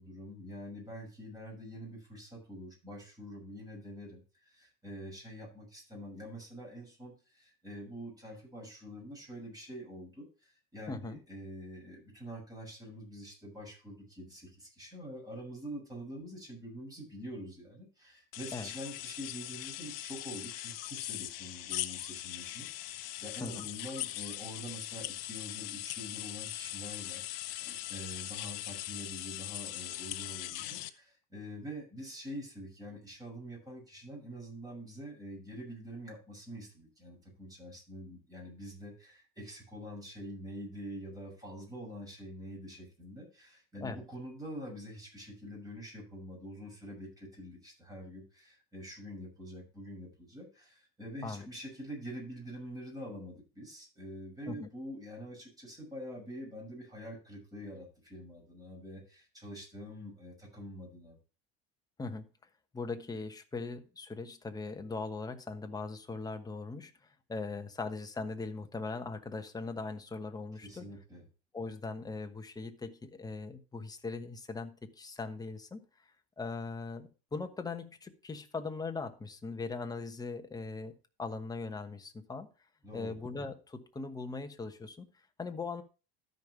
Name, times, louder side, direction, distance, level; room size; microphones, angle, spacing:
voice 1, 0.0-61.2 70.6-71.2 82.8-83.2, equal, 10° right, 6.4 m, -46 dB
voice 2, 10.9-11.2 18.5-18.7 23.4-23.7 43.8-44.0 51.2-51.5 54.5-54.7 62.0-62.3 62.7-70.9 71.5-75.9 76.4-82.5 82.9-85.1 85.4-85.8, left 3 dB, 10° left, 1.2 m, -40 dB
sound 1, 18.3-30.9, left 16 dB, 70° left, 0.8 m, -40 dB
12.5 x 5.4 x 4.7 m
supercardioid pair, 105°, 30 cm